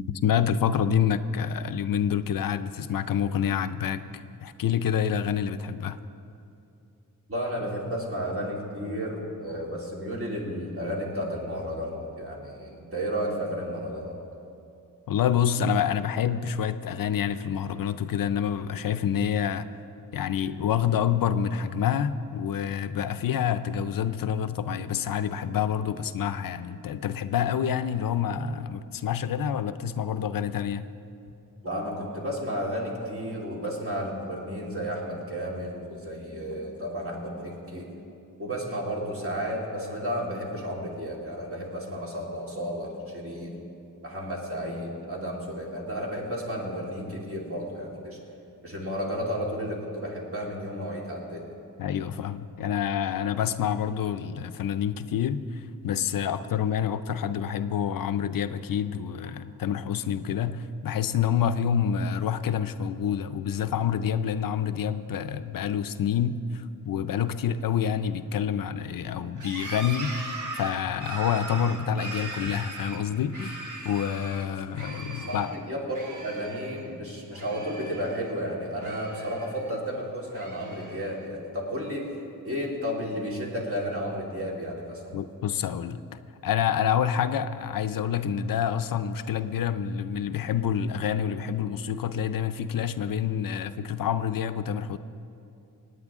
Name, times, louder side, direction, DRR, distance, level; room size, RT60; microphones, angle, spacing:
voice 1, 0.0-6.0 15.1-19.7 20.1-30.9 51.8-70.2 70.5-75.5 85.1-86.0 86.4-95.0, left 8 dB, 80° left, 11 dB, 0.5 m, -27 dB
voice 2, 7.3-14.2 31.6-37.9 38.4-43.6 44.0-48.2 48.6-51.5 74.7-82.1 82.4-85.2, equal, 40° right, -3 dB, 2.8 m, -33 dB
sound 1, 69.4-74.4 74.7-75.6 75.9-76.9 77.1-78.3 78.8-79.7 80.2-81.2, right 3 dB, 60° right, 1.5 m, -39 dB
26.0 x 9.3 x 3.7 m, 2.6 s
wide cardioid pair, 140°, 34 cm